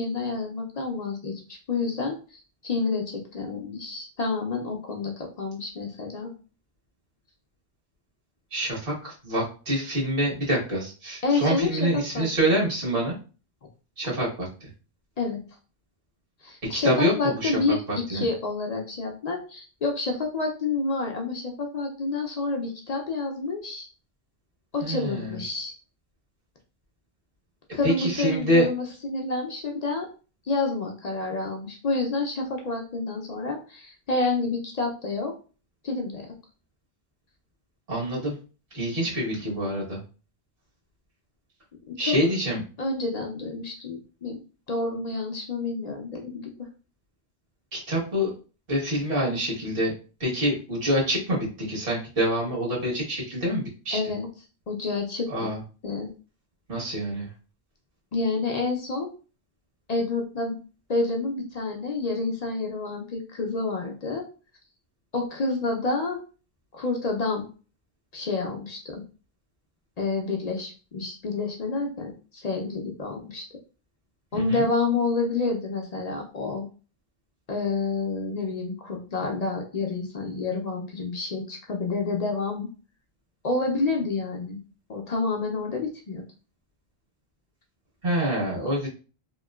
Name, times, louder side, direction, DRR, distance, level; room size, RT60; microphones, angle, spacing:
voice 1, 0.0-6.3 11.2-12.3 15.2-15.4 16.4-23.9 24.7-25.7 27.7-30.1 30.5-35.3 35.8-36.3 41.9-42.1 42.8-44.4 44.7-46.5 53.9-54.3 54.7-55.3 55.8-56.1 58.1-59.1 59.9-60.5 60.9-64.3 65.1-66.2 66.7-67.5 68.1-69.0 70.0-73.4 74.3-76.6 77.5-82.7 83.4-84.6 84.9-86.2, left 3 dB, 50° left, 1 dB, 0.5 m, -29 dB
voice 2, 8.5-13.1 14.0-14.7 16.7-18.3 24.8-25.4 27.8-28.7 37.9-38.3 38.7-40.0 42.0-42.6 47.7-48.3 48.7-49.9 50.2-54.0 55.3-55.6 56.7-57.3 74.3-74.7 88.0-88.9, equal, 65° right, -4 dB, 1.4 m, -26 dB
3.0 x 2.8 x 2.2 m, 0.36 s
omnidirectional pair, 1.0 m